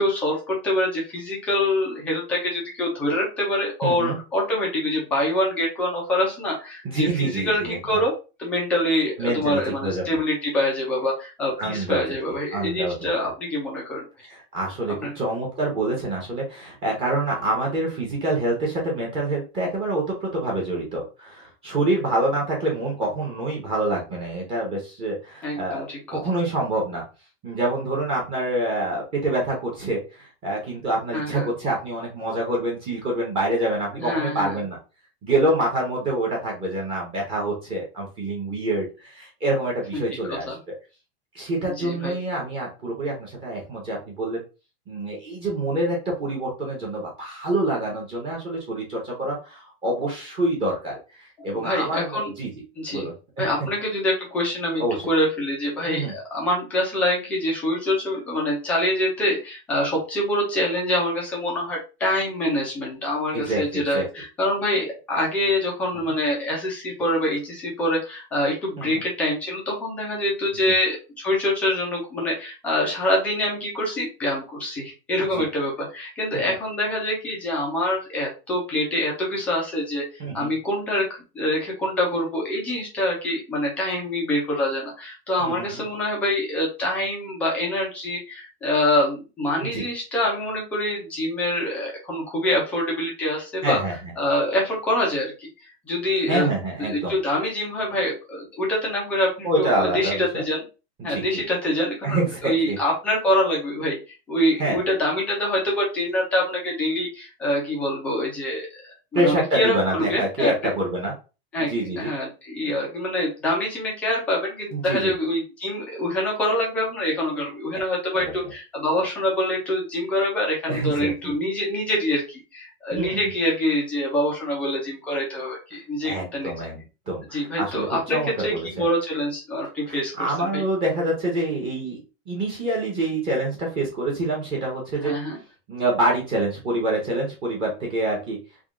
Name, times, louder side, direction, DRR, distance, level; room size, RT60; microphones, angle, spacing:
voice 1, 0.0-8.1 8.4-14.1 15.0-15.1 25.4-26.2 31.1-31.5 34.0-34.5 39.9-40.0 40.3-40.5 41.8-42.1 51.5-52.3 52.8-53.1 53.4-80.0 80.3-93.8 94.2-96.5 96.8-100.6 101.0-104.0 104.3-108.7 109.1-110.7 111.5-126.5 127.3-130.6 134.9-135.4, left 1 dB, 5° left, -2 dB, 0.3 m, -25 dB
voice 2, 3.8-4.2 6.8-7.8 9.2-10.0 11.6-12.0 12.5-13.1 14.2-27.0 27.4-34.8 35.2-40.5 41.3-44.4 44.9-52.5 52.9-53.4 54.8-55.0 55.9-56.1 63.3-64.0 68.8-69.0 75.4-75.5 76.3-76.5 80.2-80.5 85.4-85.8 89.6-89.8 93.6-93.9 96.3-97.1 99.4-100.4 101.0-101.4 102.0-102.8 104.6-104.8 109.1-111.1 111.6-112.1 114.7-115.1 118.1-118.3 120.7-121.1 122.9-123.2 126.0-128.8 129.9-132.0 132.3-135.1 135.7-138.4, right 2 dB, 15° right, -3 dB, 0.7 m, -26 dB
3.5 x 2.3 x 3.6 m, 0.31 s
supercardioid pair, 175°, 32 cm